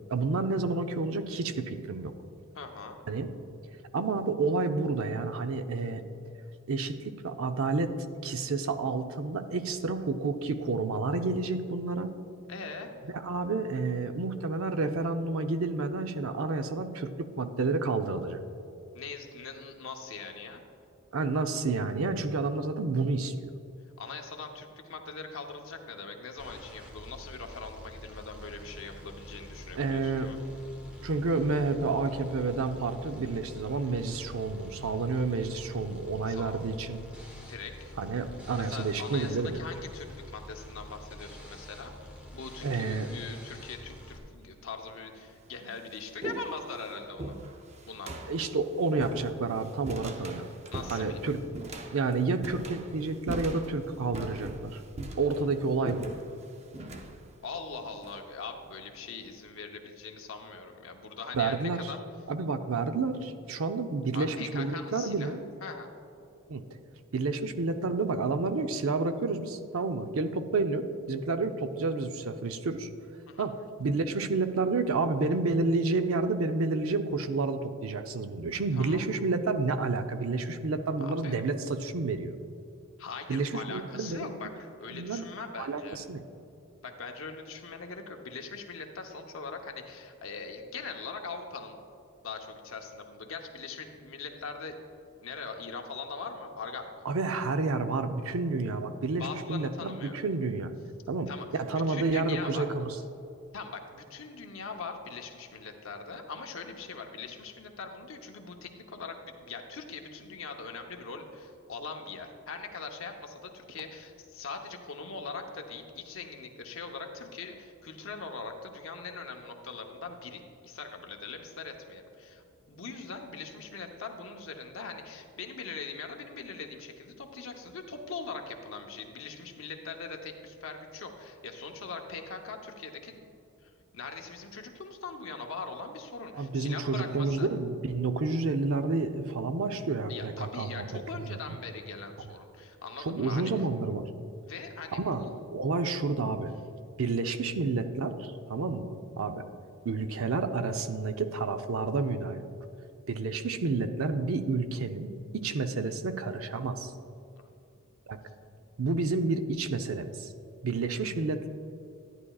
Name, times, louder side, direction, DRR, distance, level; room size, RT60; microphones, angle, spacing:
voice 1, 0.1-2.1 3.1-3.3 3.9-6.0 6.7-7.9 8.2-12.1 13.0-17.1 17.4-18.4 21.1-23.3 29.8-30.3 31.0-37.1 38.0-39.6 42.6-43.1 48.3-50.5 50.9-51.4 51.9-54.8 55.2-56.1 61.3-61.8 62.3-65.4 66.5-66.6 67.1-72.9 73.4-82.4 83.3-84.3 84.9-85.3 85.6-86.2 97.0-100.7 101.1-102.9 136.3-140.9 141.3-141.6 143.0-144.0 144.9-145.2 145.5-146.5 147.0-148.9 149.2-149.4 149.8-152.5 153.1-156.9 158.1-158.2 158.8-160.3 160.6-161.5, right 3 dB, 80° right, 9 dB, 0.5 m, -30 dB
voice 2, 2.5-3.0 12.5-13.0 18.9-20.6 24.0-30.4 36.3-36.6 37.4-37.9 38.6-40.1 40.3-41.9 42.3-47.3 47.9-48.1 50.7-51.2 57.4-62.0 64.1-65.4 65.6-65.9 73.3-73.5 78.7-79.1 81.0-81.4 83.0-86.0 86.8-91.8 92.2-94.8 95.2-97.1 99.2-100.2 101.3-101.5 101.7-102.7 103.5-133.2 133.6-137.5 140.1-143.5 144.4-145.4, left 4 dB, 70° left, 4 dB, 0.8 m, -41 dB
sound 1, 26.4-44.2, equal, 5° right, 1.1 m, -47 dB
sound 2, 42.4-42.9 43.8-43.9 44.8-44.9 45.2-58.8, right 1 dB, 30° right, 0.5 m, -41 dB
11.0 x 9.9 x 2.3 m, 2.7 s
head